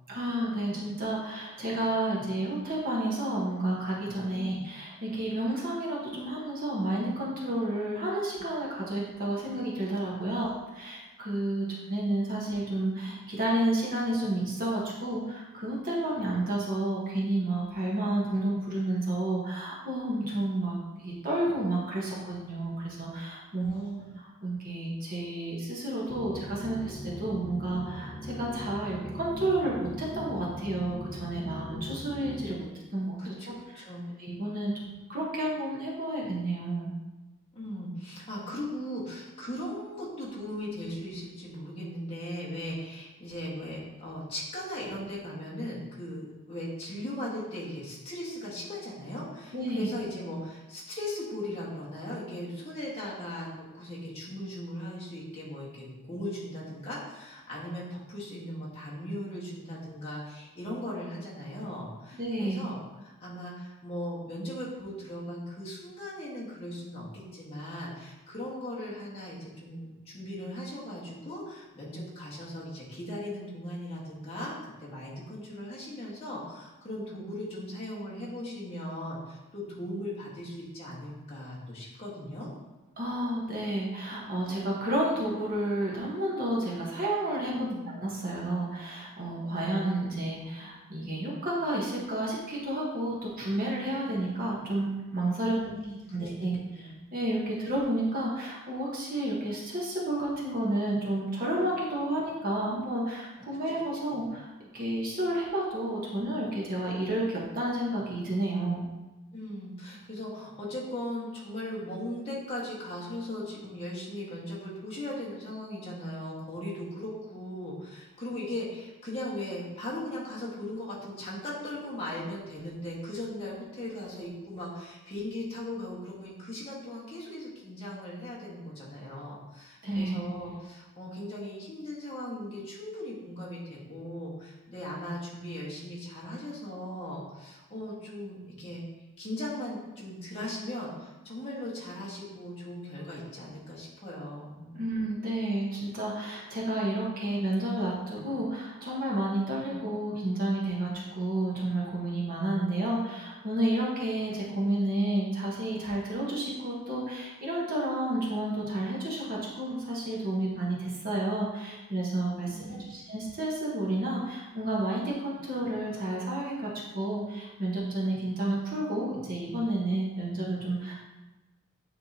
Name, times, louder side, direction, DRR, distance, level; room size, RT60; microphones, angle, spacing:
voice 1, 0.1-23.7 24.4-32.6 32.9-33.3 33.8-33.9 34.2-34.8 35.1-36.9 49.5-49.9 62.1-62.6 83.0-87.6 87.9-95.5 96.1-108.8 129.8-130.2 144.7-170.9, right 1 dB, 40° right, -5 dB, 1.3 m, -31 dB
voice 2, 23.6-24.0 33.2-34.1 34.7-34.9 37.5-82.5 87.5-87.9 89.5-89.7 95.4-96.9 97.5-97.7 104.0-104.2 109.3-138.8 139.2-144.8 162.5-163.0, left 1 dB, 30° left, -6 dB, 1.6 m, -38 dB
sound 1, 26.1-32.5, left 1 dB, 10° left, 0.5 m, -40 dB
9.3 x 3.7 x 2.9 m, 1.1 s
head